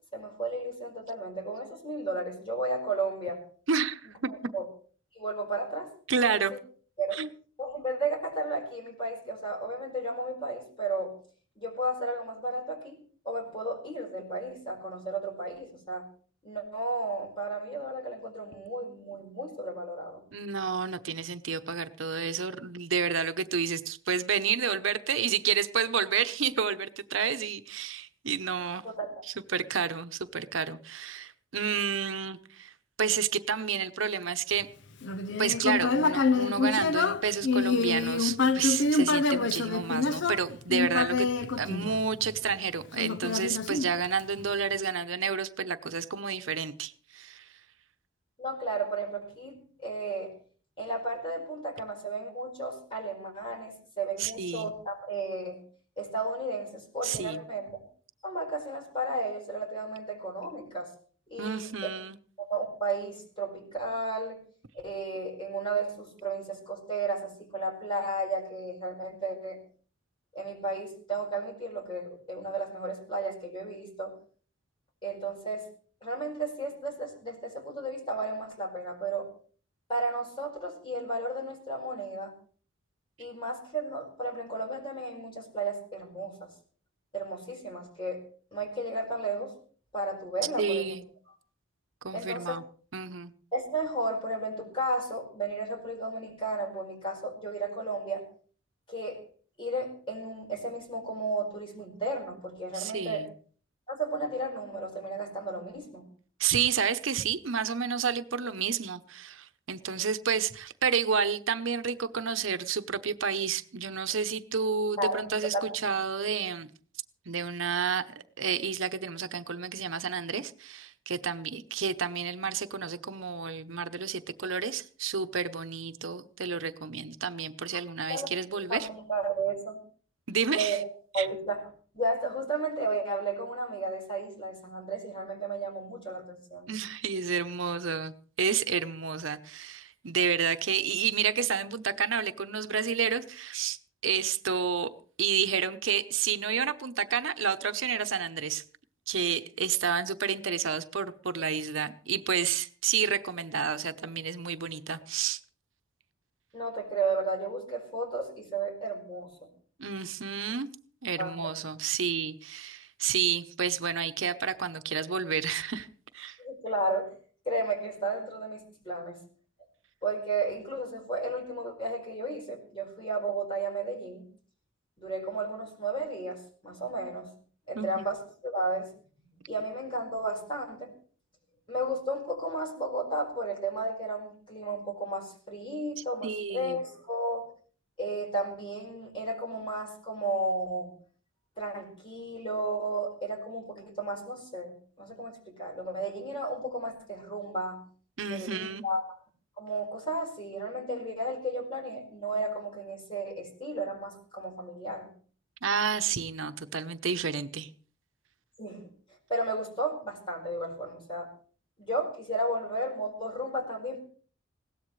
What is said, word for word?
se me fue la ilusión totalmente. Con esos mil dólares yo voy a Colombia y vuelvo para atrás. Claro. Pero pues, en vez de gastarlo aquí en mi país, que o sea, obviamente yo amo mi país, pero yo puedo hacer algo más barato aquí o me puedo ir del país a conocer otro país. O sea, no, no para mí yo la verdad que lo encuentro muy, muy, muy sobrevalorado. No, no tiene sentido pagar todo eso. De verdad lo que tú dices, tú puedes venir, devolverte y si quieres puedes volver y devolverte otra vez y, y no, Totalmente. súper caro, súper caro. Mm, pues es que también el problema es que, Lo que pues tiene que claro, comprar es la uno, carne de uno ganando en puchero pesos y un colombianos, par, pues yo pedí un se par de siente huesos de muchísimo más, ¿no? espinazo Pero y de un verdad par lo que, de costillas. mucho extranjero, Son dos entonces pedacitos pues ya así. ganando en dólares, ganando en euros, pues la cosa es como diferente. No, claro, por ejemplo, aquí eh, en la parte de Punta Cana se ven muchos alemanes, se ven muchos Sí, eh, estadounidenses, porque sí. realmente son vacaciones para ellos relativamente económicas. Y es Ujú. como un país tropical, eh, en una de sus provincias costeras, así con la playa, que realmente en mi país tengo que admitirlo, que es una de las mejores playas que yo he visto. Entonces, realmente sí es desde, desde ese punto de vista vale más la pena, pero para nosotros y el valor de nuestra moneda, y más que, no- por ejemplo, en Colombia también hay muchas playas hermosas, hermosísimas, que no hay que llegar tan lejos para tu verla, por ejemplo. Sí, Entonces, confirmado. Ujú. es mejor, por ejemplo, en tu caso, venir a República Dominicana, o en mi caso, yo ir a Colombia, que ir en, en un- ese mismo como turismo interno, porque Sí. realmente no se pone a tirar números, termina gastando lo mismo. Sí, sabes que sí, más o menos sale por lo mismo. Entonces, pues, pero igual también rico conocer su propio país. Yo no sé si tú de pronto has escuchado de, de una eh, isla que tenemos acá en Colombia que se llama San Andrés, que también, que también el mar se conoce como el mar de los siete colores. Súper bonito, te lo recomiendo también por si alguna vez quieres volver. Vamos a hablar de eso, Dime. de la isla. Ya hasta justamente hoy hablé con una amiga de esa isla de San Andrés y realmente me llamó mucho la atención. Y es hermoso, es hermosa. De verdad que, y, y mira que estaba en Punta Cana, hablé con unos brasileros, esto, y dijeron que si no iban a Punta Cana, la otra opción era San Andrés, que estaban súper interesados por, por la isla. Y pues sí, recomendada, o sea, también es muy bonita. No te creo, de verdad. Yo busqué fotos y se ve hermoso. Ujú, Bastante. hermoso, sí, sí, pues bueno, ahí queda para cuando quieras volver. Claro, créeme que está dentro de mis planes. Porque incluso ese fue el último viaje que yo hice. Yo fui a Bogotá y a Medellín. Duré como algunos nueve días, más o menos, entre Ujú. ambas ciudades. Y a mí me encantó bastante. Me gustó un poco más Bogotá por el tema de que era un clima un poco más frío, más Sí, fresco. Eh, también era como más como tranquilo, era como un poquito más, no sé, no sé cómo explicarlo. Medellín era un poco más de rumba, de bebida, ujú. como cosas así. Realmente el viaje del que yo planeé no era como que en ese estilo, era más como familiar. Ah, sí, no, totalmente diferente. Sí, pero me gustó bastante de igual forma. O sea, yo quisiera volver modo rumba también,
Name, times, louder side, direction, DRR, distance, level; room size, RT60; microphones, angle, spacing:
voice 1, 0.1-3.4 4.3-4.6 5.1-5.9 7.0-7.2 7.6-11.1 11.6-13.0 13.2-16.1 16.4-20.2 28.8-29.2 48.4-50.3 50.8-55.6 56.0-57.8 58.2-60.9 61.3-61.9 62.5-64.4 64.8-69.6 70.3-74.1 75.0-75.7 76.0-79.3 79.9-82.3 83.2-86.5 87.1-88.2 88.5-89.5 89.9-91.0 92.1-92.5 93.5-98.2 98.9-99.2 99.6-103.3 103.9-106.0 115.0-115.2 115.5-115.6 128.1-128.3 128.7-129.8 130.5-130.9 131.1-131.7 131.9-136.7 156.5-159.5 161.2-161.5 166.4-167.1 167.4-168.6 168.8-169.2 170.0-174.3 175.0-177.3 177.7-178.9 179.2-180.9 181.7-187.5 188.0-190.9 191.6-197.8 198.3-199.2 199.6-205.1 208.6-208.9 209.3-211.3 211.8-214.0, right 2 dB, 25° left, 2 dB, 4.8 m, -33 dB
voice 2, 3.7-4.3 6.1-6.5 7.1-7.3 20.3-28.8 29.5-32.7 33.0-34.7 35.4-47.5 54.2-54.7 57.0-57.4 61.4-62.2 90.6-91.0 92.0-92.6 92.9-93.3 102.7-103.3 106.4-116.7 117.3-128.9 130.3-130.8 131.2-131.3 136.7-143.8 144.0-144.9 145.2-148.6 149.1-155.4 159.8-160.7 161.0-165.9 166.1-166.4 177.7-178.0 186.2-186.8 198.2-198.8 205.6-207.7, right 6 dB, 85° right, 10 dB, 0.9 m, -30 dB
Human voice, 35.0-42.4 43.0-44.4, left 4 dB, 65° left, 0.7 m, -27 dB
21.0 x 17.0 x 3.2 m, 0.42 s
head